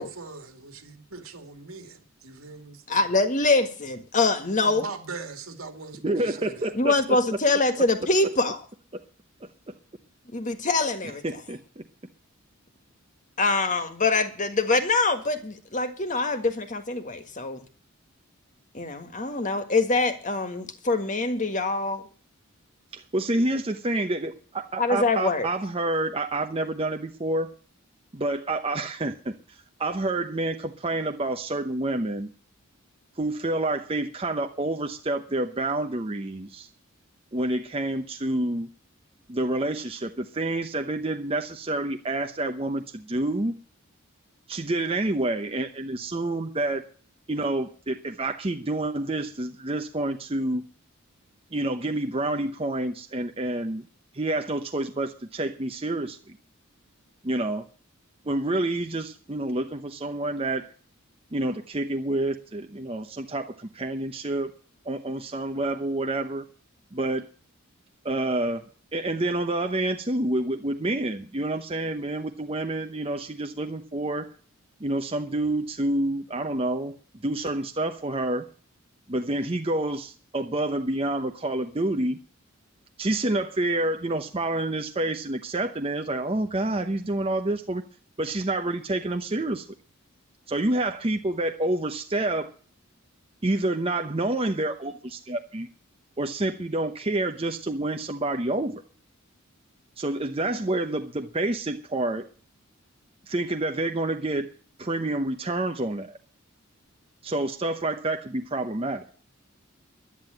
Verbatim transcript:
funds when she picks on men. You feel me? I, listen, uh, no. My bad, since I wasn't supposed to say that. You weren't supposed to tell that to the people. You be telling everything. um, but I, but no, but like you know, I have different accounts anyway, so you know, I don't know. Is that um for men? Do y'all? Well, see, here's the thing that I, how does I, that I, work? I've heard. I, I've never done it before, but I, I, I've heard men complain about certain women who feel like they've kind of overstepped their boundaries when it came to the relationship. The things that they didn't necessarily ask that woman to do, she did it anyway, and, and assumed that, you know, if, if I keep doing this, this, this going to, you know, give me brownie points, and, and he has no choice but to take me seriously, you know, when really he's just, you know, looking for someone that, you know, to kick it with, to, you know, some type of companionship on, on some level, whatever. But, uh, and then on the other end too, with, with, with men, you know what I'm saying? Men with the women, you know, she just looking for, you know, some dude to, I don't know, do certain stuff for her. But then he goes above and beyond the call of duty. She's sitting up there, you know, smiling in his face and accepting it. It's like, oh God, he's doing all this for me. But she's not really taking him seriously. So you have people that overstep, either not knowing they're overstepping or simply don't care just to win somebody over. So that's where the, the basic part, thinking that they're going to get premium returns on that. So stuff like that could be problematic.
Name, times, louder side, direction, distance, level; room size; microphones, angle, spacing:
voice 1, 0.0-3.0 4.6-6.7, right 3 dB, 85° right, 2.3 m, -40 dB
voice 2, 2.9-4.9 6.7-8.6 10.3-11.2 13.4-17.6 18.7-22.1 24.8-25.5, left 3 dB, 35° left, 1.7 m, -24 dB
voice 3, 6.0-6.9 8.9-9.0 9.4-9.5 11.2-11.8 22.9-27.5 28.1-32.3 33.2-36.7 37.3-38.7 39.3-43.6 44.5-46.8 47.3-50.6 51.5-53.8 54.1-56.4 57.2-57.6 58.2-60.7 61.3-64.5 64.8-66.4 66.9-67.3 68.0-68.6 68.9-74.3 74.8-76.9 77.2-78.4 79.1-82.2 83.0-87.8 88.2-89.7 90.5-92.5 93.4-95.7 96.2-98.8 100.0-102.2 103.3-104.5 104.8-106.2 107.2-109.0, right 2 dB, 25° right, 0.8 m, -28 dB
11.5 x 9.7 x 9.0 m
head